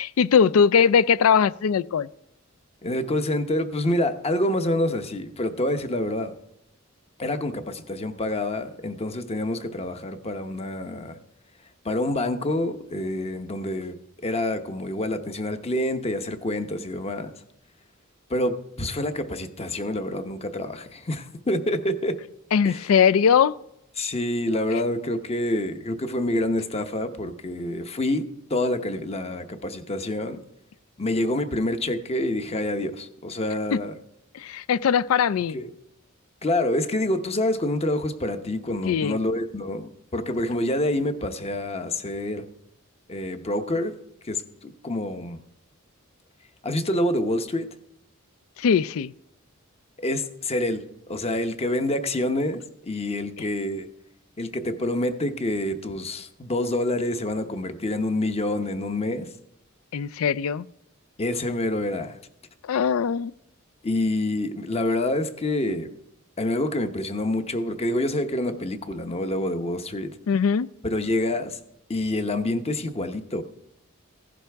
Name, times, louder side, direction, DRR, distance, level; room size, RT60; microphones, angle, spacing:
voice 1, 0.0-2.1 22.5-23.5 33.7-33.8 34.3-35.6 38.8-39.2 48.6-49.1 59.9-60.7 62.6-63.3 70.3-70.7, left 7 dB, 75° left, 18 dB, 0.4 m, -20 dB
voice 2, 2.8-6.3 7.2-11.2 11.8-17.3 18.3-22.2 22.6-22.9 24.0-30.4 31.0-33.9 35.5-35.7 36.4-42.5 43.1-43.9 44.2-45.4 46.6-47.7 50.0-53.9 54.4-59.3 61.2-62.2 63.8-65.9 66.4-70.2 70.8-71.6 71.9-73.4, left 1 dB, 30° left, 9 dB, 0.9 m, -27 dB
15.5 x 11.5 x 3.5 m, 0.80 s
head